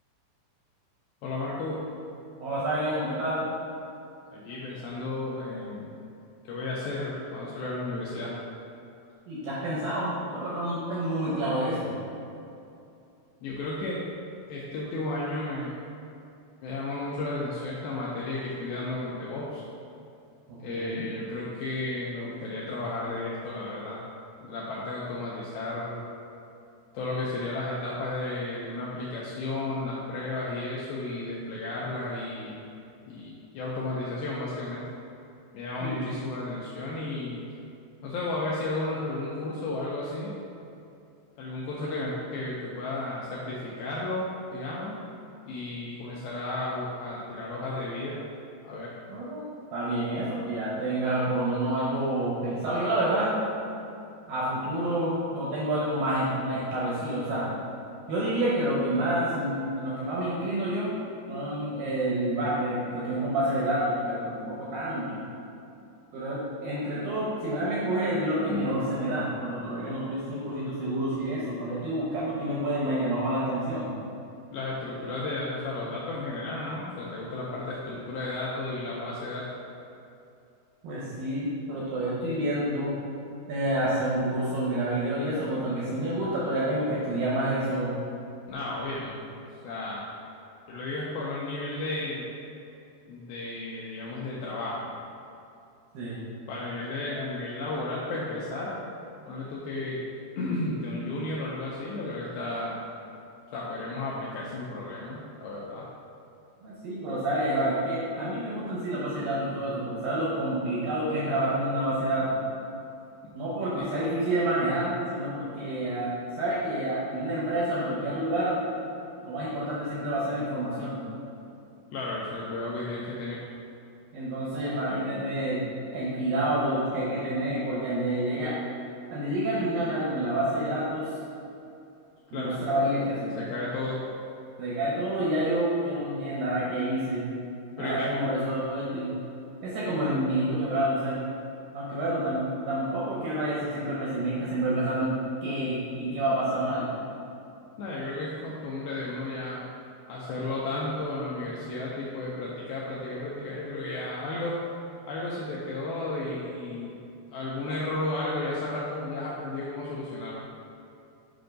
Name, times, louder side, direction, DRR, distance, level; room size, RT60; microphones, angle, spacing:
voice 1, 1.2-1.8 4.3-5.9 6.4-8.3 13.4-14.0 14.5-15.7 16.6-19.6 20.6-24.0 24.4-26.0 26.9-32.6 33.1-34.8 35.5-37.5 38.0-40.3 41.4-45.0 45.5-48.2 48.6-48.9 68.5-68.9 74.5-79.5 88.5-89.1 89.6-90.0 90.7-92.3 93.1-94.9 96.5-98.8 99.3-100.0 100.4-102.8 103.5-105.9 113.7-113.9 121.9-123.4 132.3-132.7 133.4-134.0 137.8-138.1 139.8-139.9 147.8-149.6 150.1-154.6 155.1-157.0 157.3-160.4, left 2 dB, 85° left, -5 dB, 2.1 m, -33 dB
voice 2, 2.4-3.5 9.3-11.9 20.5-21.1 35.8-36.2 41.8-41.9 49.1-53.4 54.3-57.5 58.1-60.9 61.3-65.2 66.1-73.9 80.8-83.0 83.5-88.0 95.9-96.2 106.6-112.3 113.3-118.6 119.2-121.0 124.1-125.6 125.9-128.6 129.1-131.1 132.3-133.4 134.6-137.2 137.8-139.1 139.6-141.2 141.7-146.9, right 1 dB, 75° right, -7 dB, 2.1 m, -28 dB
7.7 x 2.6 x 5.1 m, 2.7 s
omnidirectional pair, 4.9 m